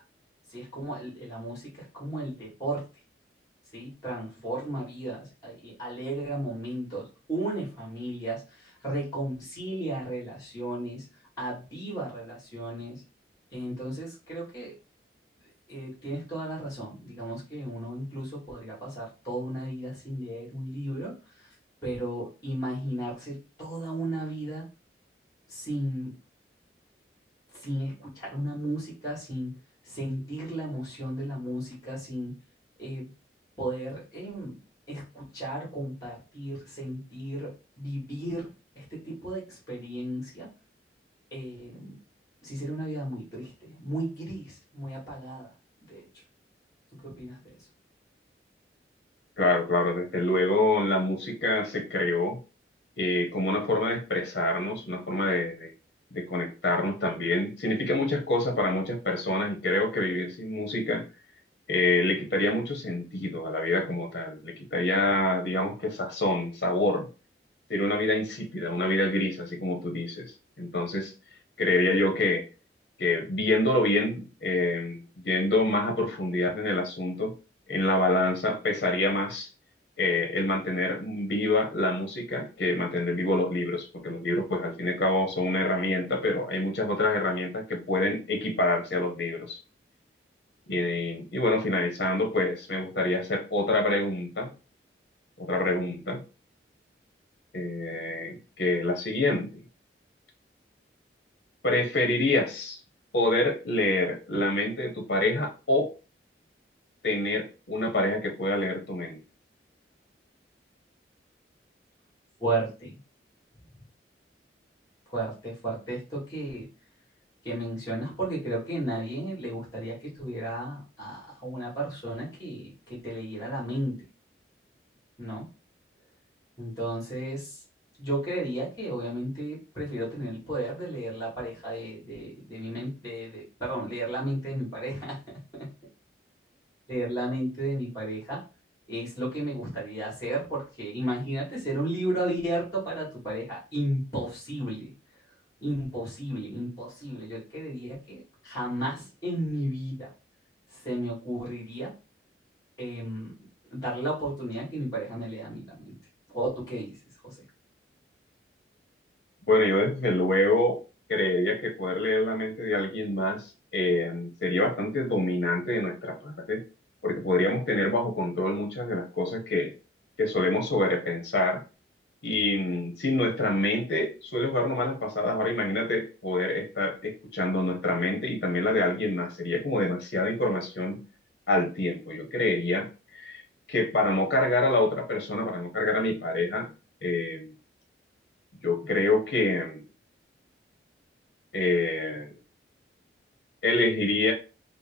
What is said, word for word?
¿sí? Es como el, la música es como el deporte, ¿sí? Transforma vidas, alegra momentos, une familias, reconcilia relaciones, aviva relaciones. Entonces creo que eh, tienes toda la razón. Digamos que uno incluso podría pasar toda una vida sin leer un libro, pero imaginarse toda una vida sin, sin escuchar una música, sin sentir la emoción de la música, sin eh, poder eh, escuchar, compartir, sentir, vivir este tipo de experiencia, eh, sí sería una vida muy triste, muy gris, muy apagada, de hecho. ¿Tú qué opinas de eso? Claro, claro, desde luego la música se creó eh, como una forma de expresarnos, una forma de, de- de conectarnos también. Significa muchas cosas para muchas personas y creo que vivir sin música eh, le quitaría mucho sentido a la vida como tal, le quitaría, digamos que sazón, sabor. Sería una vida insípida, una vida gris, así como tú dices. Entonces, creería yo que, que viéndolo bien, eh, yendo más a profundidad en el asunto, en la balanza pesaría más eh, el mantener viva la música que mantener vivos los libros, porque los libros, pues al fin y al cabo, son una herramienta, pero hay muchas otras herramientas que pueden equipararse a los libros. Y, y bueno, finalizando, pues me gustaría hacer otra pregunta, otra pregunta, eh, que es la siguiente. ¿Preferirías poder leer la mente de tu pareja o tener una pareja que pueda leer tu mente? Fuerte, fuerte, fuerte esto que, que mencionas, porque creo que a nadie le gustaría que tuviera a a una persona que, que te leyera la mente, ¿no? Entonces, yo creería que obviamente prefiero tener el poder de leer la pareja de, de, de mi mente, de- de- perdón, leer la mente de mi pareja. Leer la mente de mi pareja es lo que me gustaría hacer, porque imagínate ser un libro abierto para tu pareja. Imposible, imposible, imposible. Yo creería que jamás en mi vida se me ocurriría em, darle la oportunidad que mi pareja me lea a mí la mente. ¿O tú qué dices, José? Bueno, yo desde luego creería que poder leer la mente de alguien más eh, sería bastante dominante de nuestra parte, porque podríamos tener bajo control muchas de las cosas que, que solemos sobrepensar. Y mm, si nuestra mente suele jugarnos malas pasadas, ahora imagínate poder estar escuchando nuestra mente y también la de alguien más. Sería como demasiada información al tiempo. Yo creería que para no cargar a la otra persona, para no cargar a mi pareja, eh, yo creo que eh, elegiría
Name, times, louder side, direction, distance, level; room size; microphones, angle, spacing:
voice 1, 0.5-2.8 3.7-11.0 11.4-13.0 13.5-14.7 15.7-21.1 21.8-24.7 25.5-26.1 27.5-29.5 29.8-32.3 32.8-33.1 33.6-34.6 34.9-38.5 38.8-40.5 41.3-41.9 42.4-45.5 45.9-46.1 46.9-47.4 112.4-113.0 115.1-116.7 117.4-124.0 125.2-125.5 126.6-127.6 128.0-135.2 135.5-135.7 136.9-138.4 138.9-144.9 145.6-150.1 150.8-151.9 152.8-153.3 153.7-156.0 156.3-157.0 157.2-157.4, right 1 dB, 20° left, 1.9 m, -34 dB
voice 2, 49.4-52.4 53.0-55.7 56.1-61.1 61.7-67.1 67.7-70.3 70.6-71.1 71.6-72.5 73.0-77.3 77.7-79.5 80.0-89.6 90.7-94.5 95.4-96.2 97.5-99.5 101.6-102.8 103.1-105.9 107.0-109.2 159.5-160.8 161.1-166.6 167.0-169.7 170.2-171.6 172.2-181.1 181.5-183.4 183.7-186.7 187.0-187.5 188.6-189.8 191.5-192.3 193.6-194.3, left 2 dB, 65° left, 0.8 m, -26 dB
4.0 x 2.0 x 3.5 m
head